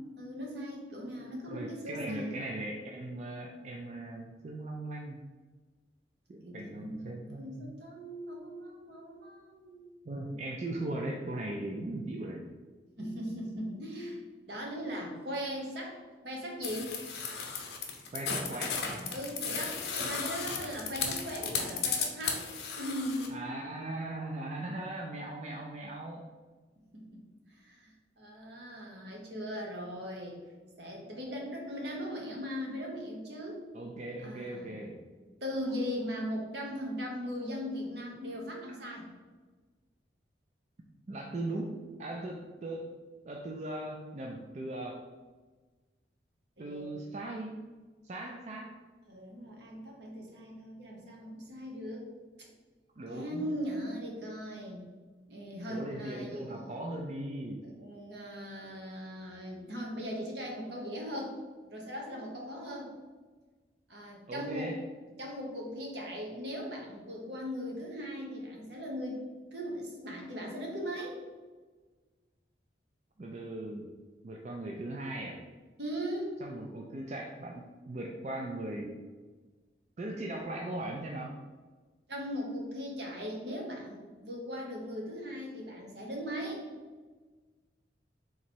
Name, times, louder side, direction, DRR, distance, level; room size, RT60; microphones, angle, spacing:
voice 1, 0.0-2.3 6.4-9.9 13.0-14.2 14.5-16.9 19.1-22.5 22.8-23.4 26.9-27.2 27.5-30.4 30.8-33.6 34.2-34.7 35.4-39.1 46.6-47.0 49.1-52.0 52.4-52.5 53.1-54.9 55.3-56.8 57.6-61.4 61.7-62.9 63.9-64.7 65.2-69.2 69.5-71.2 75.8-76.4 82.1-86.7, equal, 70° right, -1 dB, 1.1 m, -39 dB
voice 2, 1.5-5.2 6.3-7.7 10.0-12.4 18.1-18.9 23.3-26.3 33.7-35.0 41.1-42.9 43.2-45.0 46.6-47.6 48.0-48.7 53.0-53.5 55.7-57.7 64.3-64.8 73.2-73.9 74.2-75.4 76.4-79.0 80.0-81.4, right 1 dB, 40° right, 0 dB, 0.4 m, -39 dB
sound 1, 16.6-23.3, left 5 dB, 65° left, 0.7 m, -35 dB
3.8 x 3.1 x 4.3 m, 1.3 s
head